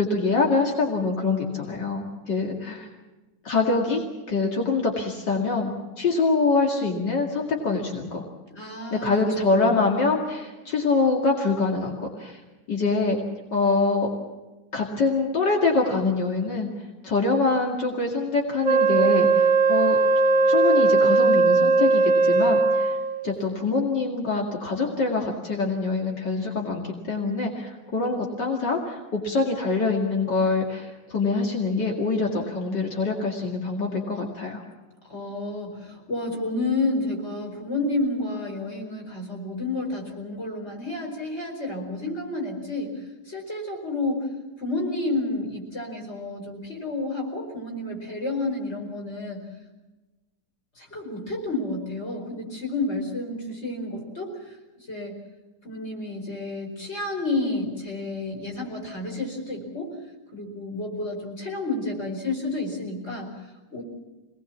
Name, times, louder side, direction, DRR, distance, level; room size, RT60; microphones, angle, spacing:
voice 1, 0.0-2.9 3.4-8.2 8.9-12.4 12.7-13.2 13.5-14.1 14.7-16.7 17.0-20.0 20.5-23.0 23.2-34.6, left 3 dB, 75° left, 0 dB, 2.9 m, -25 dB
voice 2, 8.5-9.8 35.0-44.3 44.6-49.5 50.7-55.1 55.6-60.0 60.3-63.3 63.7-63.8, left 2 dB, 35° left, 0 dB, 5.2 m, -30 dB
Wind instrument woodwind instrument, 18.6-23.3, right 4 dB, 40° right, 1.6 m, -19 dB
25.5 x 19.5 x 7.3 m, 1.1 s
omnidirectional pair, 1.9 m